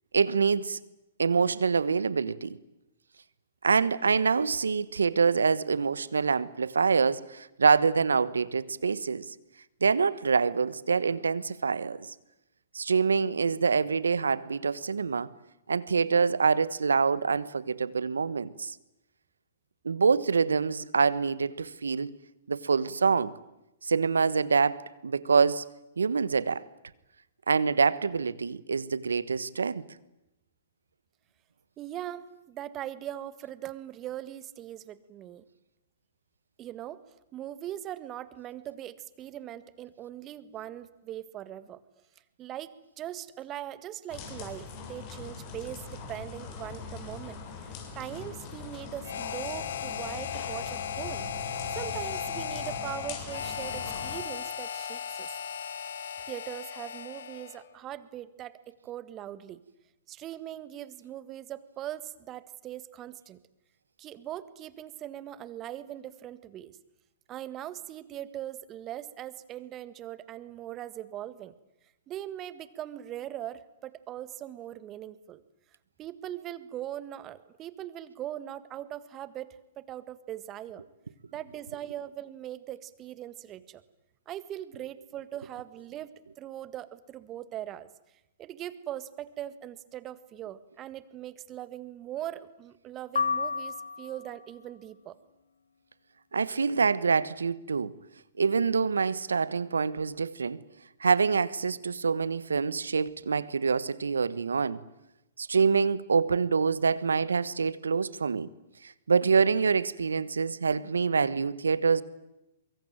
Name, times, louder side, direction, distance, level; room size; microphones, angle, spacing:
voice 1, 0.1-0.8 1.2-2.6 3.6-9.2 9.8-12.1 12.7-15.3 15.7-18.7 19.8-22.1 22.5-23.3 23.8-25.6 26.0-26.6 27.5-29.8 96.3-97.9 98.4-100.6 101.0-104.8 105.4-108.5 108.8-112.0, right 5 dB, 85° right, 1.2 m, -26 dB
voice 2, 31.8-35.4 36.6-41.8 42.4-55.3 56.3-59.6 60.1-63.4 64.0-66.8 67.3-71.5 72.1-75.4 76.0-80.8 81.3-83.8 84.3-87.9 88.4-95.2, right 12 dB, 30° right, 1.7 m, -40 dB
sound 1, 44.1-54.2, left 4 dB, 40° left, 7.1 m, -42 dB
Harmonica, 49.0-57.7, left 8 dB, 65° left, 1.9 m, -36 dB
sound 2, 93.2-94.4, left 5 dB, 85° left, 0.9 m, -31 dB
24.0 x 23.0 x 9.0 m
hypercardioid pair, 120°, 0 cm